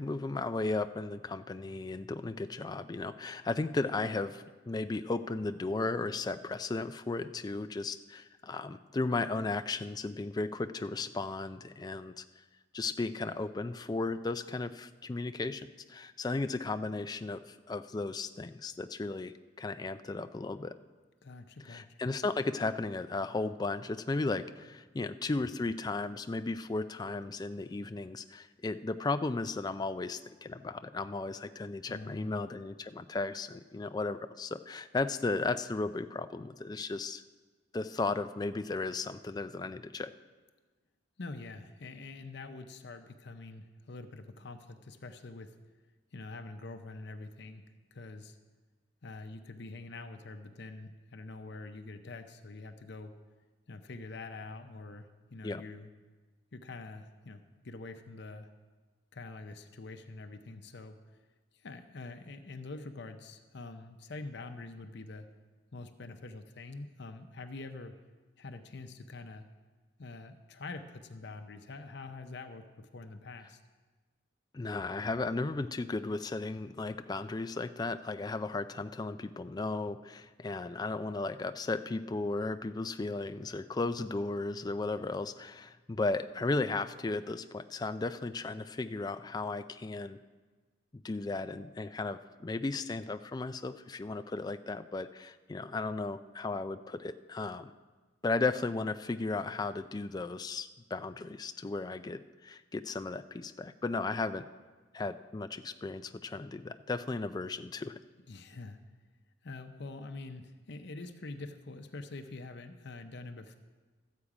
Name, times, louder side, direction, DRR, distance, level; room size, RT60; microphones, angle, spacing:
voice 1, 0.0-12.2 12.7-20.8 21.7-37.2 37.7-40.1 55.4-55.6 74.5-90.2 91.0-97.7 98.2-104.4 104.9-108.0, left 3 dB, 20° left, 10 dB, 0.3 m, -35 dB
voice 2, 21.2-22.0 31.9-32.4 41.2-45.5 46.1-47.6 47.9-48.4 49.0-53.1 53.7-55.9 56.5-58.5 59.1-61.0 61.5-65.3 65.7-68.0 68.4-69.5 70.0-73.6 108.3-108.8 109.4-113.6, left 3 dB, 60° left, 7 dB, 0.7 m, -45 dB
13.0 x 8.4 x 4.9 m, 1.3 s
head